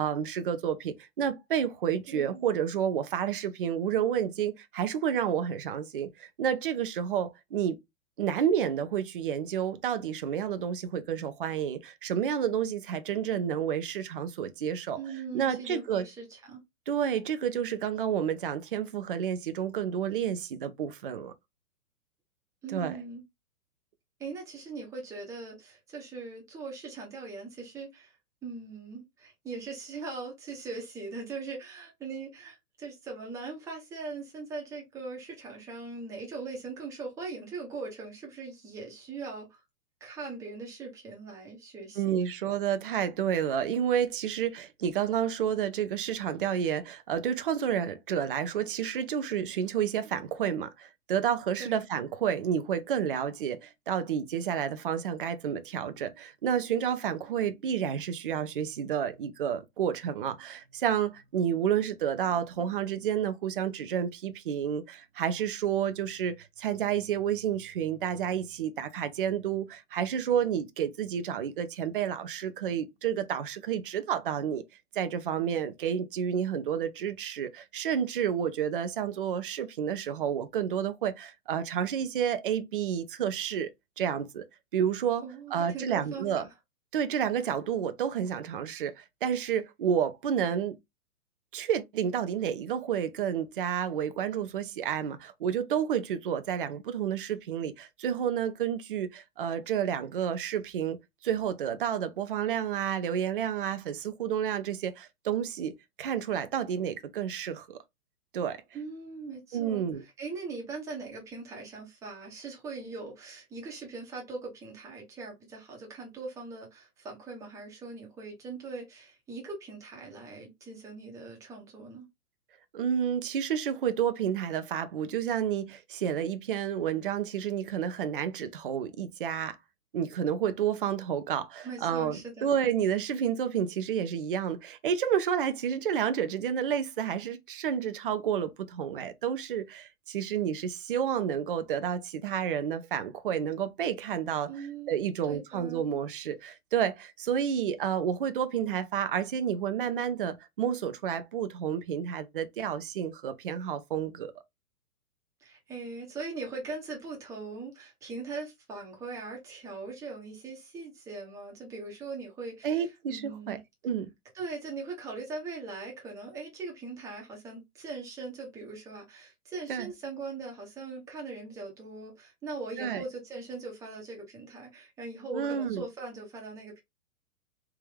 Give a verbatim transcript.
嗯，诗歌作品，那被回绝，或者说我发了视频无人问津，还是会让我很伤心。那这个时候你难免地会去研究到底什么样的东西会更受欢迎，什么样的东西才真正能为市场所接受。嗯，那这个契合市场。对，这个就是刚刚我们讲天赋和练习中更多练习的部分了。对。嗯。诶，那其实你会觉得就是做市场调研，其实，嗯，也是需要去学习的。就是你就是怎么能发现现在这个市场上哪种类型更受欢迎，这个过程是不是也需要看别人的视频来学习？你说得太对了，因为其实你刚刚说的这个市场调研，呃，对创作人者来说，其实就是寻求一些反馈嘛。得到合适的对。反馈，你会更了解到底接下来的方向该怎么调整。那寻找反馈必然是需要学习的一个过程啊。像你无论是得到同行之间的互相指正批评，还是说就是参加一些微信群，大家一起打卡监督，还是说你给自己找一个前辈老师，可以这个导师可以指导到你，在这方面给给予你很多的支持。甚至我觉得像做视频的时候，我更多地会，呃，尝试一些 AB 测试这样子。比如说，哦，还呃，这挺多两个方法。对，这两个角度我都很想尝试，但是我不能确定到底哪一个会更加为观众所喜爱嘛，我就都会去做，在两个不同的视频里。最后呢，根据，呃，这两个视频最后得到的播放量啊、留言量啊、粉丝互动量这些东西，看出来到底哪个更适合，对。嗯，没错。嗯。诶，那你一般在哪个平台上发？是会有一个视频发多个平台，这样比较好，就看多方的反馈吗？还是说你会针对一个平台来进行你的创作呢？嗯，其实是会多平台地发布。就像你写了一篇文章，其实你可能很难只投一家，你可能会多方投稿。没错，嗯，是的。对，你的视频作品其实也是一样的。诶，这么说来，其实这两者之间的类似还是甚至超过了不同诶，都是其实你是希望能够得到其他人的反馈，能够被看到的嗯，一种创作对的。模式。对，所以，呃，我会多平台发，而且你会慢慢地摸索出来不同平台的调性和偏好风格。诶，所以你会根据不同平台的反馈而调整一些细节吗？就比如说你会诶，其实嗯，会，嗯。对，就你会考虑在未来可能，诶，这个平台好像健身就比如说啊，健身对。相关的好像看的人比较多，那我以后对。就健身就发到这个平台，然后以后我可能做嗯。饭就发到那个平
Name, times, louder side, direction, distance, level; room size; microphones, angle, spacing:
voice 1, 0.0-7.8 8.2-15.0 15.3-16.1 16.9-21.3 22.7-23.0 42.0-74.6 75.0-83.7 84.0-84.4 84.7-85.2 85.5-86.4 86.9-90.8 91.5-101.0 101.2-107.8 108.3-108.6 109.5-110.0 122.7-129.6 129.9-144.5 144.9-154.3 162.6-163.6 163.8-164.1 169.7-169.9 172.8-173.0 175.3-175.8, right 8 dB, 40° right, 0.4 m, -30 dB
voice 2, 14.9-16.6 22.6-23.2 24.2-28.2 28.4-39.6 40.0-42.2 51.6-51.8 85.2-86.5 108.7-122.1 131.6-132.5 144.5-144.9 145.2-145.9 155.4-163.6 164.3-176.8, right 4 dB, 5° right, 0.6 m, -41 dB
3.4 x 2.5 x 3.2 m
figure-of-eight pair, 120°, 45 cm